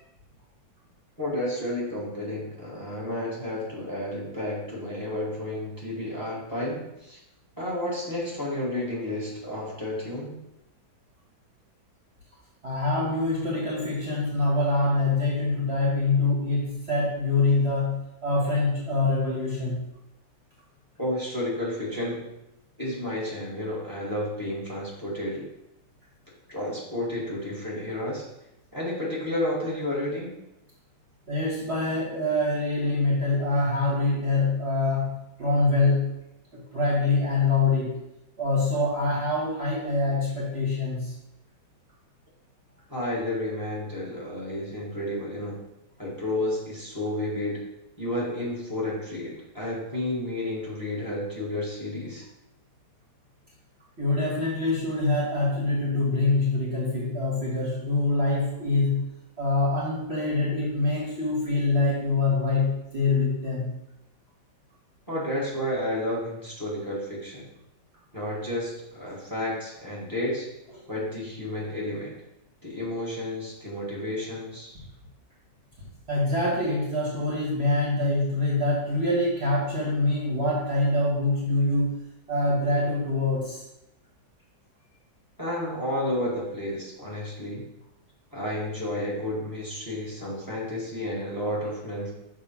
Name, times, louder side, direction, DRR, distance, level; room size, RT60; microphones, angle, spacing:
voice 1, 1.2-7.2 7.6-10.3 21.0-22.2 22.8-25.5 26.5-28.2 28.7-30.3 42.9-45.6 46.0-47.6 48.0-52.2 65.1-67.5 68.1-70.5 70.9-72.1 72.6-74.8 85.4-87.7 88.3-92.1, left 1 dB, 10° left, -5 dB, 1.6 m, -31 dB
voice 2, 12.6-19.9 31.3-36.1 36.5-38.0 38.4-41.1 54.0-59.0 59.4-63.7 70.7-70.8 75.8-82.0 82.3-83.6, left 2 dB, 40° right, -5 dB, 1.2 m, -25 dB
6.3 x 2.7 x 5.5 m, 0.86 s
omnidirectional pair, 1.8 m